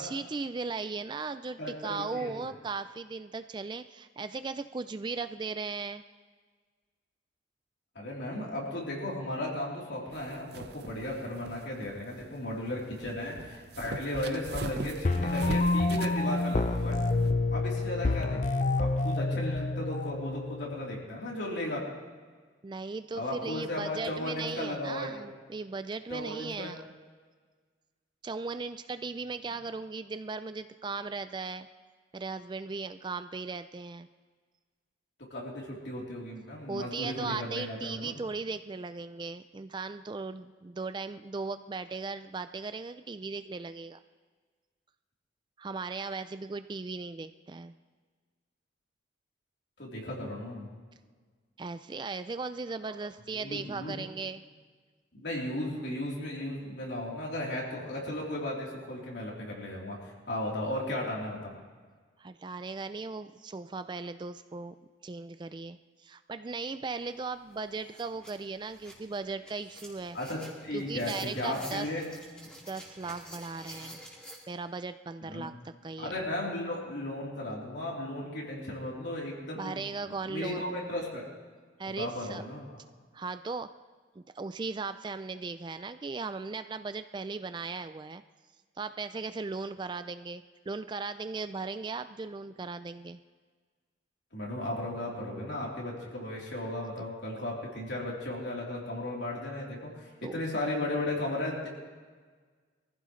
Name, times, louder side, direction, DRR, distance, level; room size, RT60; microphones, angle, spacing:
voice 1, 0.0-6.0 22.6-26.8 28.2-31.7 32.1-34.1 36.7-44.0 45.6-47.7 51.6-54.4 62.2-64.7 65.0-70.2 70.7-71.9 72.7-74.0 74.5-76.2 79.5-80.6 81.8-82.4 83.1-83.7 84.2-88.2 88.8-93.2 100.2-100.4, right 4 dB, 25° right, 11 dB, 0.3 m, -37 dB
voice 2, 1.6-2.3 8.0-17.0 17.5-21.9 23.1-25.1 26.1-26.7 35.3-38.2 49.8-50.7 53.3-54.0 55.1-61.5 70.1-72.1 75.3-75.5 76.0-81.2 82.0-82.6 94.3-101.7, left 1 dB, 65° left, -3 dB, 3.6 m, -35 dB
sound 1, 10.1-17.3, right 3 dB, 55° right, 0.6 m, -41 dB
sound 2, 15.0-21.1, left 2 dB, 40° left, 0.5 m, -28 dB
sound 3, 67.1-67.2 67.5-74.4, right 1 dB, 5° left, 2.4 m, -49 dB
23.5 x 15.0 x 3.2 m, 1.5 s
head